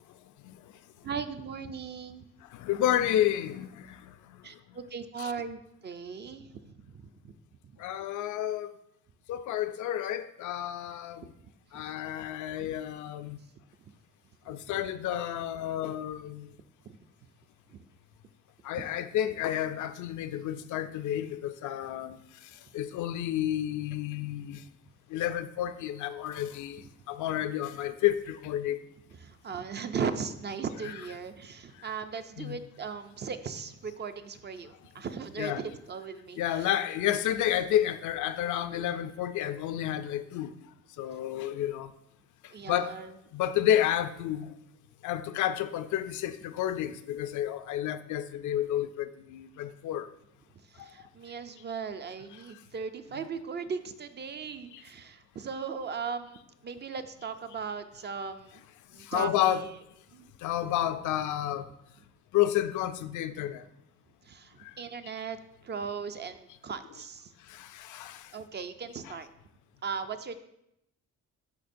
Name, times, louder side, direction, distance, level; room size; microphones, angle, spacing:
voice 1, 1.0-2.3 4.4-7.3 7.7-7.8 11.7-11.8 13.8-13.9 14.5-14.8 16.8-17.0 17.7-17.8 29.2-36.7 42.5-43.1 50.5-58.6 58.9-59.6 60.1-60.3 64.2-67.3 68.3-69.3 69.8-70.4, right 6 dB, 35° right, 0.4 m, -38 dB
voice 2, 2.5-4.0 5.2-5.3 7.8-8.7 9.3-11.3 11.7-13.4 14.5-16.5 18.6-22.2 22.7-24.6 25.1-26.8 27.1-28.8 32.4-32.6 35.4-35.6 36.4-40.5 41.0-41.9 42.7-42.9 43.3-44.5 45.0-50.1 54.7-54.8 59.0-59.7 60.4-61.6 62.3-63.6 67.5-68.3, left 12 dB, 70° left, 0.4 m, -30 dB
10.5 x 3.6 x 2.6 m
cardioid pair, 100°, 31 cm